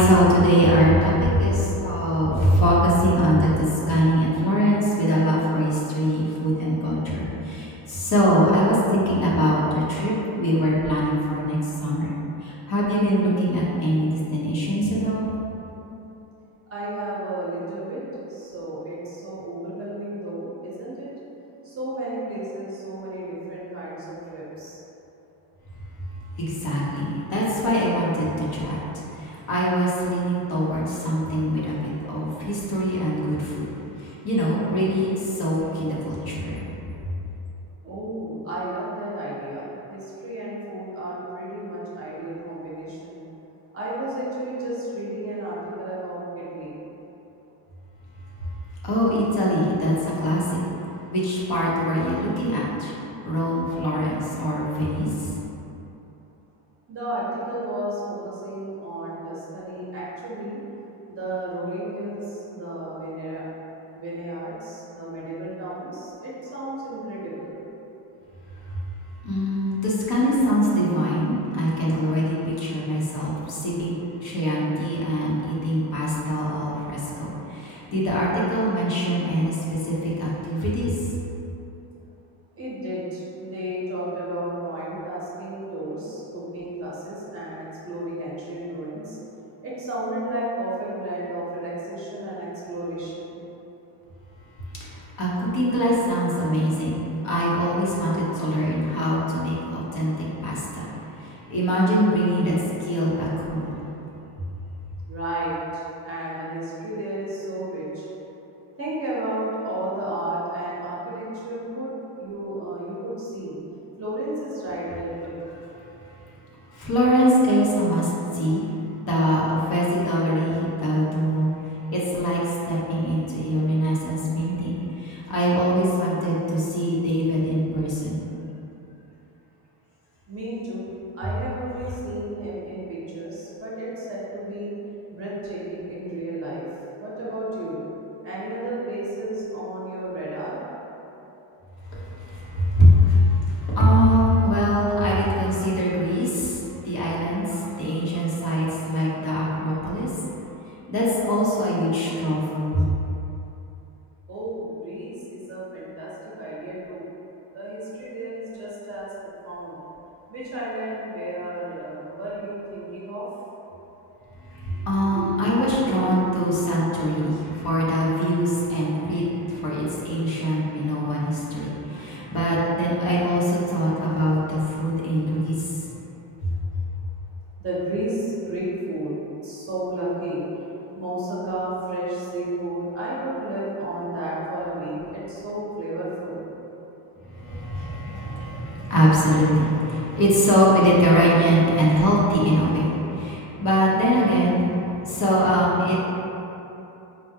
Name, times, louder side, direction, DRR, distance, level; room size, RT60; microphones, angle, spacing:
voice 1, 0.0-12.1 12.4-15.3 26.4-28.8 29.1-33.7 34.0-36.6 48.8-50.6 51.1-53.0 53.2-55.3 69.2-73.9 74.2-80.9 94.7-102.5 102.8-103.8 116.7-118.7 119.0-121.5 121.9-128.2 141.9-150.2 150.9-152.9 164.5-175.8 187.3-195.9, equal, 50° left, -6 dB, 1.0 m, -22 dB
voice 2, 16.7-18.0 18.3-21.1 21.6-24.8 37.8-43.2 43.7-46.7 56.9-60.6 61.1-62.2 62.5-63.4 63.9-67.5 82.6-89.2 89.6-93.4 105.1-105.5 106.0-108.0 108.8-111.9 112.2-113.6 114.0-115.4 121.8-121.9 130.3-134.7 135.1-136.6 137.0-137.8 138.2-140.5 144.9-145.9 147.5-148.9 154.3-157.1 157.5-159.1 159.4-159.8 160.3-163.2 164.7-167.3 177.6-179.2 179.4-180.4 181.0-186.5, right 1 dB, 30° right, -7 dB, 0.8 m, -32 dB
4.4 x 2.2 x 3.5 m, 3.0 s
cardioid pair, 140°, 46 cm